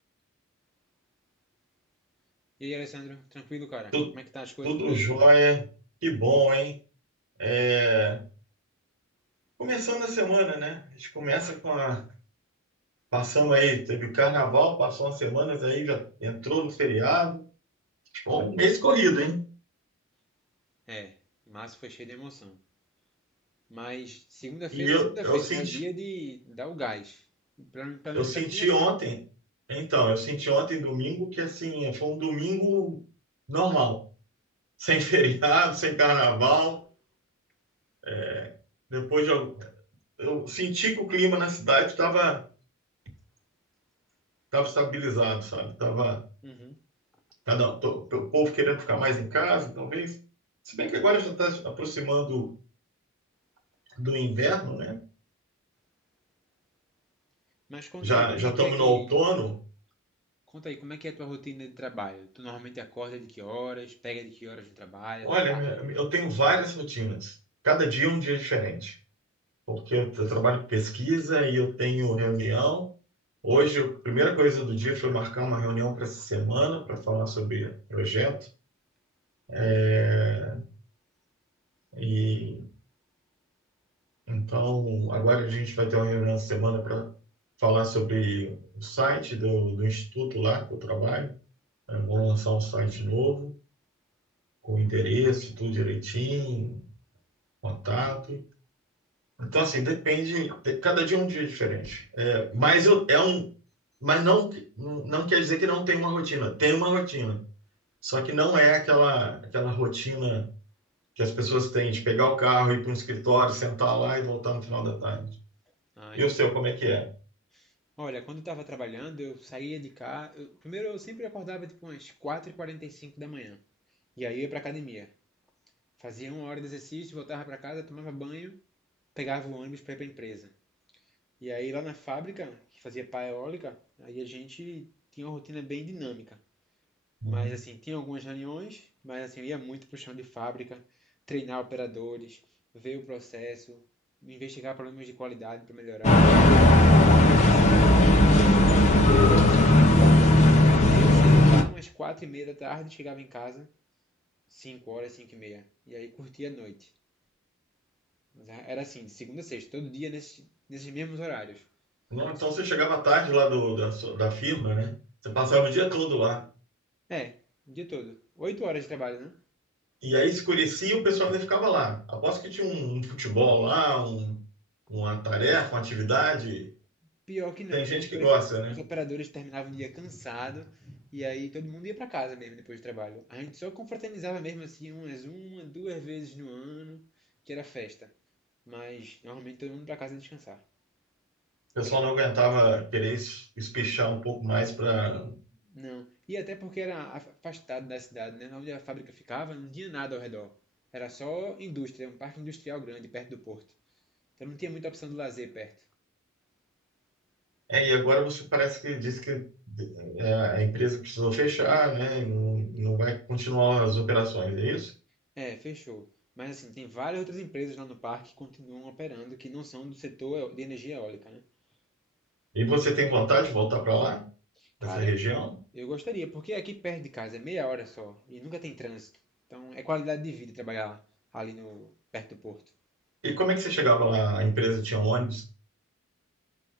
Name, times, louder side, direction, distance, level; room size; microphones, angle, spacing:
voice 1, 2.6-3.2 3.5-3.9 4.4-5.0 20.9-21.1 21.5-21.7 22.1-22.3 23.7-24.1 24.4-24.9 25.5-27.0 27.7-28.2 28.5-28.7 57.7-58.0 58.6-58.7 60.6-62.7 63.0-64.6 64.9-65.3 116.0-116.2 118.0-122.0 122.2-122.8 123.2-123.5 124.2-125.0 126.0-128.5 129.2-130.4 131.4-132.5 132.9-133.7 134.1-134.8 135.2-136.2 137.3-137.6 137.9-138.7 139.1-139.8 140.1-140.6 141.3-142.2 142.8-143.6 144.3-146.2 146.6-148.0 148.3-150.1 150.9-153.6 154.7-155.6 155.9-156.1 156.4-156.7 158.5-160.2 160.7-161.5 167.1-167.3 167.8-168.1 168.4-169.3 177.3-178.2 178.9-180.6 181.1-183.7 184.0-186.9 187.5-187.9 188.7-190.2 195.8-196.0 196.3-196.4 196.8-197.2 197.4-199.0 199.3-200.5 200.9-203.5 204.4-205.6 215.4-216.0 216.4-218.2 218.7-219.9 220.2-221.2 224.8-225.2 225.8-229.0 229.5-230.9 231.3-231.8 232.4-232.5, equal, ahead, 0.7 m, -38 dB
voice 2, 4.6-5.7 6.0-6.7 7.4-8.2 9.6-12.0 13.1-17.4 18.1-19.4 24.7-25.8 28.1-29.2 29.7-33.0 33.5-34.0 34.8-36.8 38.1-38.5 38.9-39.7 40.2-42.4 44.5-46.2 47.5-50.1 50.7-52.5 54.0-55.0 58.0-59.6 65.2-67.3 67.6-68.9 69.7-72.9 73.4-78.4 79.5-80.6 81.9-82.7 84.3-87.1 87.6-91.3 91.9-93.5 94.6-96.8 97.6-98.4 99.4-103.5 104.0-107.4 108.0-110.5 111.2-115.3 116.1-117.1 137.2-137.6 162.1-165.0 165.2-166.4 170.0-174.4 174.9-176.7 177.7-178.8 191.8-195.3 207.7-214.9 222.5-224.2 224.8-225.6 233.2-235.5, right 2 dB, 70° right, 2.1 m, -25 dB
sound 1, 146.0-151.6, left 1 dB, 30° left, 1.0 m, -17 dB
4.9 x 4.8 x 6.1 m
head